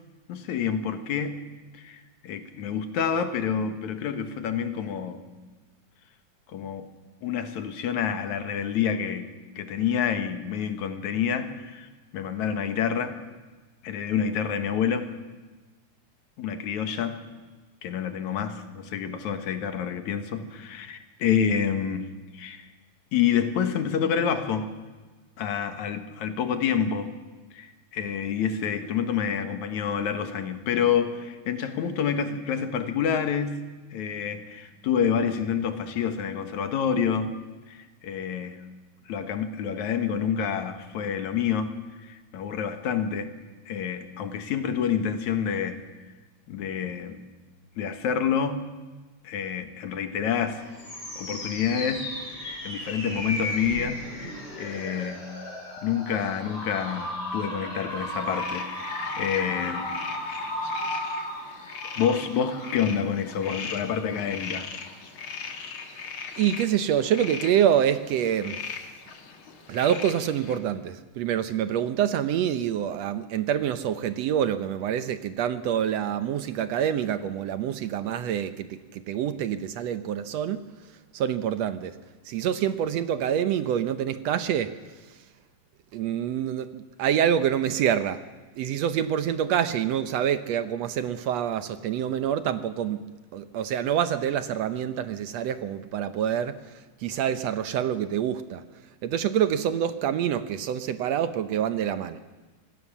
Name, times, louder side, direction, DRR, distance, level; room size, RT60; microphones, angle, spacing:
voice 1, 0.3-1.4 1.7-5.2 6.5-6.9 7.2-11.9 12.1-13.2 13.8-15.1 16.4-17.2 17.8-22.7 23.1-24.7 25.4-27.1 27.5-33.6 33.9-37.3 37.7-38.6 39.1-41.7 42.0-43.3 43.7-45.8 46.5-47.2 47.8-48.6 49.2-50.6 51.2-54.0 54.3-55.2 55.8-59.9 62.0-64.7, left 7 dB, 75° left, 9 dB, 2.8 m, -28 dB
sound 1, 50.4-62.8, left 1 dB, 30° left, 6.0 m, -35 dB
sound 2, 57.9-70.6, left 5 dB, 50° left, 2.3 m, -39 dB
voice 2, 66.4-68.9 69.7-80.7 81.1-82.0 82.2-84.8 85.9-88.2 88.6-93.1 93.3-98.6 99.0-102.2, right 9 dB, 70° right, 12 dB, 1.8 m, -26 dB
26.0 x 18.5 x 7.2 m, 1.3 s
omnidirectional pair, 3.4 m